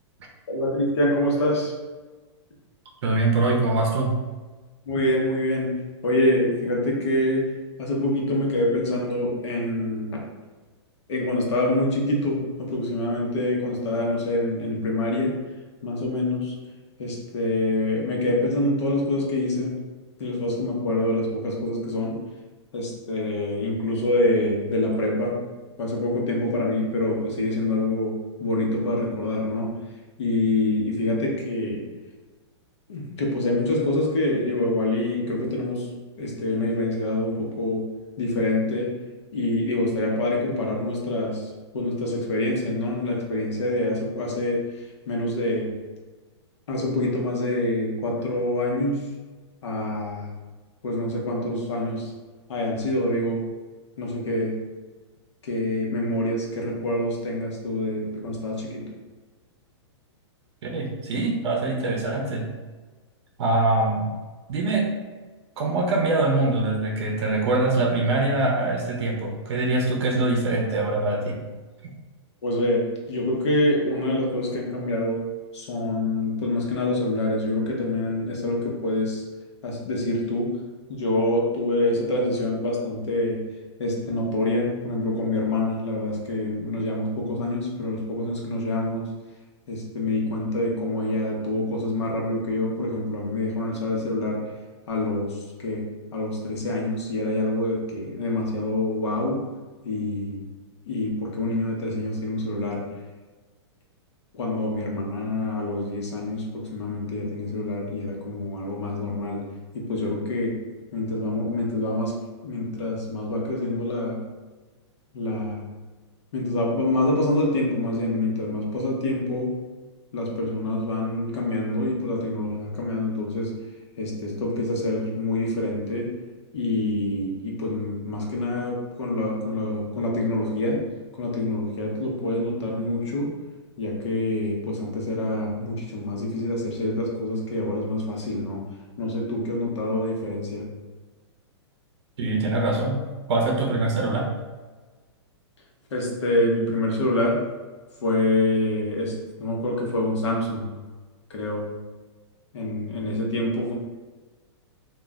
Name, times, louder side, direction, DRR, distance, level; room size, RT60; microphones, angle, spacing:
voice 1, 0.5-1.7 4.8-5.8 6.0-7.5 7.8-10.2 11.1-15.4 15.8-16.5 17.0-19.8 20.2-22.2 22.7-25.4 25.8-29.7 30.2-31.8 32.9-35.9 36.2-37.9 38.2-38.9 39.3-44.6 45.1-45.7 46.7-49.0 49.6-50.3 50.8-52.1 52.5-53.4 54.0-54.6 55.4-58.8 72.4-75.2 75.5-79.2 79.6-80.6 80.9-83.4 83.8-89.0 89.7-94.4 94.9-95.8 96.1-99.4 99.8-100.4 100.9-102.8 104.3-109.4 109.7-110.6 110.9-112.1 112.4-114.2 115.1-115.6 116.3-119.5 120.1-123.5 124.0-126.1 126.5-130.8 131.1-133.3 133.8-138.6 139.0-140.7 145.9-147.4 148.0-150.7 151.3-151.7 152.5-153.7, left 1 dB, 70° left, -1 dB, 0.9 m, -26 dB
voice 2, 3.0-4.1 60.6-62.5 63.4-64.1 64.5-64.9 65.6-71.4 142.2-143.0 143.3-144.3, right 2 dB, 65° right, 0 dB, 0.6 m, -23 dB
2.3 x 2.0 x 3.5 m, 1.3 s
hypercardioid pair, 140°, 15 cm